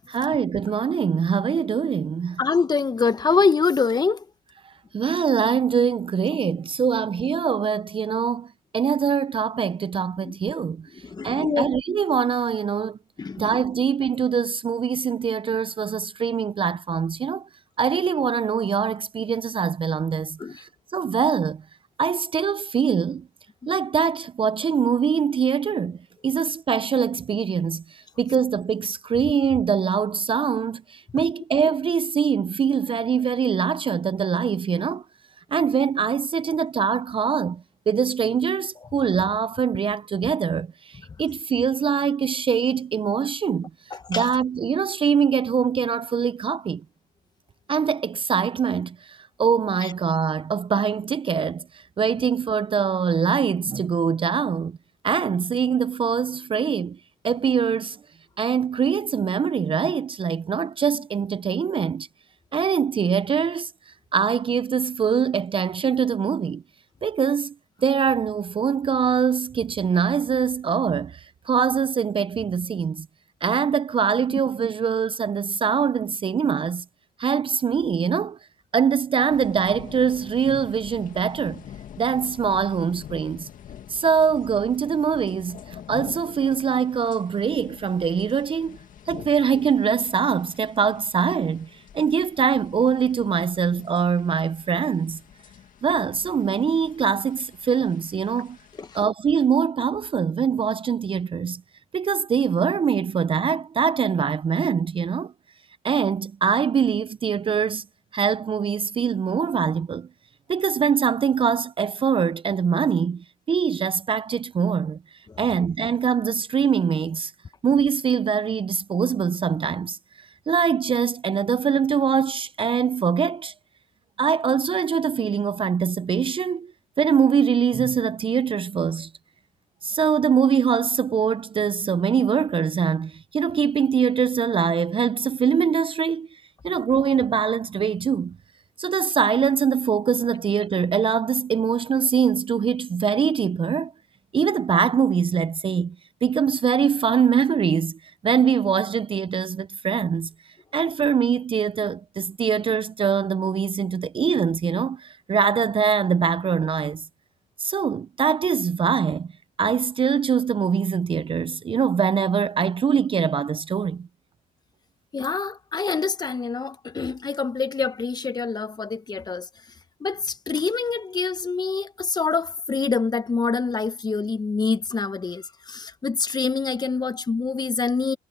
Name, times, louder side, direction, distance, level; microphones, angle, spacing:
voice 1, 0.1-2.4 4.6-10.9 11.2-13.0 13.4-17.5 17.8-21.6 22.0-23.3 23.7-35.0 35.5-46.8 47.7-54.8 55.0-57.0 57.2-58.0 58.4-62.1 62.5-66.6 67.0-67.5 67.8-73.1 73.4-76.8 77.2-78.4 78.7-81.6 82.0-83.5 83.9-88.8 89.1-95.2 95.8-98.6 98.9-101.6 101.9-105.3 105.8-107.8 108.1-110.1 110.5-115.0 115.4-117.3 117.6-123.5 124.2-126.7 127.0-129.1 129.8-138.4 138.8-143.9 144.3-146.0 146.2-148.0 148.2-150.3 150.7-157.1 157.6-159.3 159.6-164.1, right 7 dB, 30° right, 0.6 m, -23 dB
voice 2, 2.4-4.2 11.0-11.7 13.2-13.5 20.4-20.6 43.9-44.3 49.8-49.9 98.8-98.9 165.1-169.4 170.0-175.4 175.7-178.2, left 4 dB, 25° left, 1.1 m, -25 dB
sound 1, 79.3-99.0, left 9 dB, 50° left, 1.9 m, -45 dB
cardioid pair, 110°, 17 cm